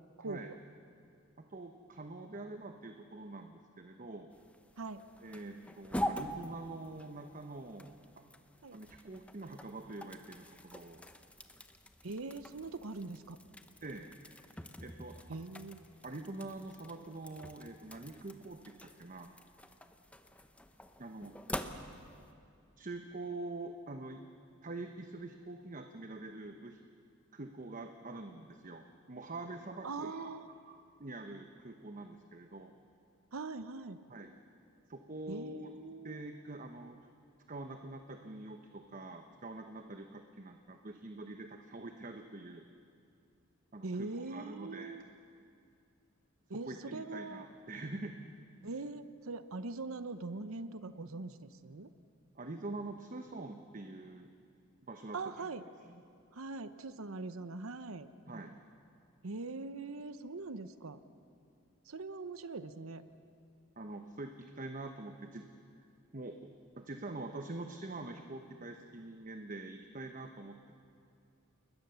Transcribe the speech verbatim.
はい、あと可能であればっていうところなんですけれど、はい、えーと水間の中の、はい、あの飛行機の墓場と呼ばれているところ。えー、そんなとこあるんですか。えー、えーと、えー、アリゾナの砂漠の、えーと、何空港って言ったっけな、あの中古あの退役する飛行機が集められる空港があるんですよ。モハーベ砂漠にある空港なんですけれど、はいはいはい、そこで、えー、あの使わなくなった軍用機とか使わなくなった旅客機なんか部品取りでたくさん置いてあるというあの空港があるので、えー、そこ行ってみたいなって。えー、それアリゾナのどの辺とかご存知です？アリゾナのツーソンっていう場所だったと思います。はい、トゥーソンアリゾナ、はい。はい。ええー、そうなんですか。それは面白いですね。あの、そう行きたいなと思って、じもう実はあの私の父があの飛行機大好き人間で行きたいなと思って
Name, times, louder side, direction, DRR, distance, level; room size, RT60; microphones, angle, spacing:
voice 1, 0.2-0.6 4.8-5.0 8.6-8.8 12.0-13.4 15.3-15.8 29.8-30.5 33.3-34.0 35.3-36.1 43.8-45.1 46.5-47.4 48.6-51.9 55.1-55.6 56.3-58.1 59.2-61.0 61.9-63.0, right 3 dB, 75° right, 12 dB, 0.9 m, -42 dB
voice 2, 1.4-4.3 5.2-8.2 8.7-11.0 13.8-14.1 14.8-15.2 16.0-19.3 21.0-21.3 22.8-24.2 24.6-26.8 27.3-32.7 34.1-34.3 34.9-35.7 36.0-37.1 37.5-42.6 43.7-45.0 46.5-48.2 52.4-54.3 54.8-55.5 55.8-56.0 58.3-58.5 63.8-65.5 65.8-65.9 66.1-66.5 66.8-70.8, right 2 dB, 40° right, 6 dB, 1.0 m, -45 dB
Opening the Freezer, 4.3-22.3, equal, 5° left, 0.9 m, -46 dB
30.0 x 21.0 x 7.0 m, 2.5 s
head